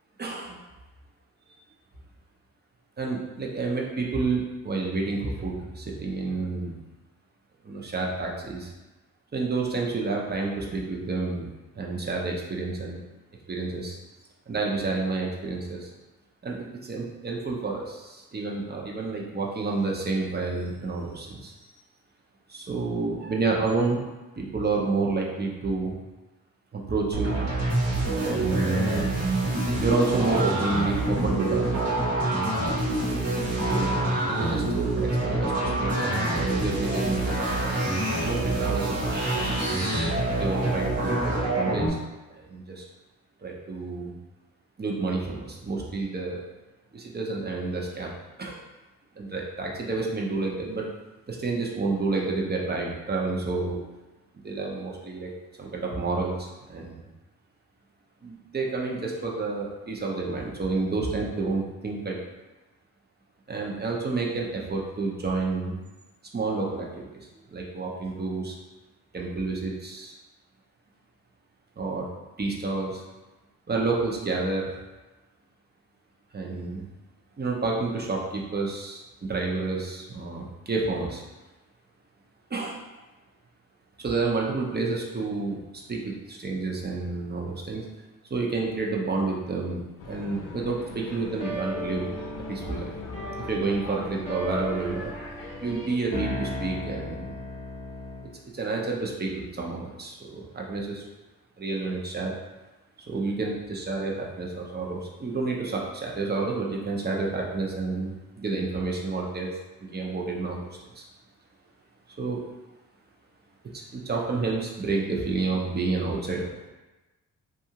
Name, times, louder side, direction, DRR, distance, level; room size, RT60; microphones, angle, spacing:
voice 1, 0.2-0.6 3.0-6.7 7.6-8.7 9.3-11.5 11.8-13.0 13.5-14.0 14.5-15.9 16.4-21.5 22.5-24.0 24.4-26.0 26.7-27.4 28.2-29.2 29.8-31.9 33.7-34.6 35.0-37.5 38.2-39.6 40.4-42.0 42.4-42.8 43.4-44.1 44.8-46.4 46.9-48.1 48.4-48.6 49.2-50.9 51.3-53.8 54.3-55.3 55.6-57.0 58.2-62.2 63.5-65.8 66.3-67.1 67.5-68.6 69.1-70.1 71.8-72.1 72.4-73.0 73.7-74.7 76.3-76.9 77.4-81.2 82.5-82.8 84.0-87.8 88.3-92.1 92.5-92.9 93.4-95.1 95.6-97.3 98.5-101.0 101.6-102.3 103.1-110.7 110.9-111.0 112.2-112.4 113.7-116.5, right 3 dB, 30° right, -1 dB, 0.6 m, -29 dB
sound 1, 27.1-41.9, right 2 dB, 70° right, 1.1 m, -26 dB
sound 2, 90.0-96.2, left 3 dB, 75° left, 0.6 m, -40 dB
sound 3, 91.4-98.4, equal, 20° left, 0.8 m, -36 dB
2.6 x 2.4 x 2.8 m, 1.1 s
supercardioid pair, 50°, 35 cm